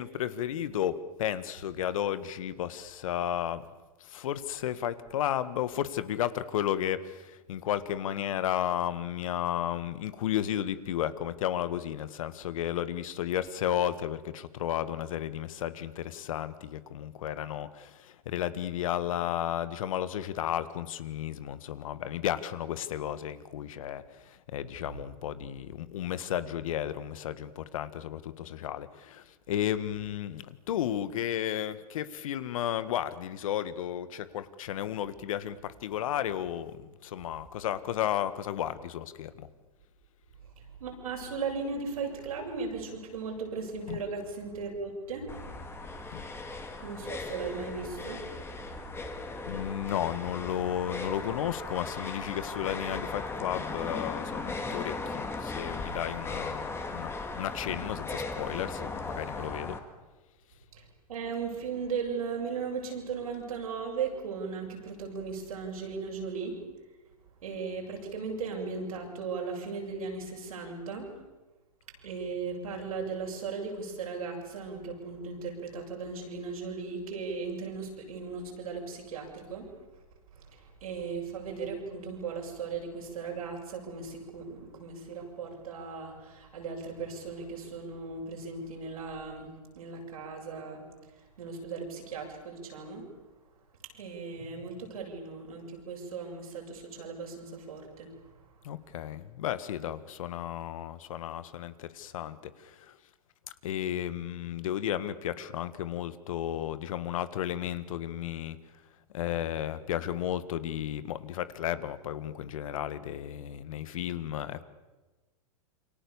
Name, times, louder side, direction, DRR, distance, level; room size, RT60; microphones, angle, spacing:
voice 1, 0.0-3.6 4.0-39.5 43.9-44.0 46.1-46.3 49.5-59.8 98.6-103.0 103.6-108.6 109.1-114.6, left 11 dB, 65° left, 14 dB, 1.6 m, -33 dB
voice 2, 40.4-46.3 46.8-49.6 60.7-66.6 67.4-71.1 72.0-80.0 80.3-93.1 93.8-98.5, right 5 dB, 75° right, 1 dB, 7.5 m, -37 dB
sound 1, 45.3-59.8, left 3 dB, 15° left, 2.7 m, -37 dB
28.0 x 25.0 x 7.1 m, 1.2 s
hypercardioid pair, 105°, 19 cm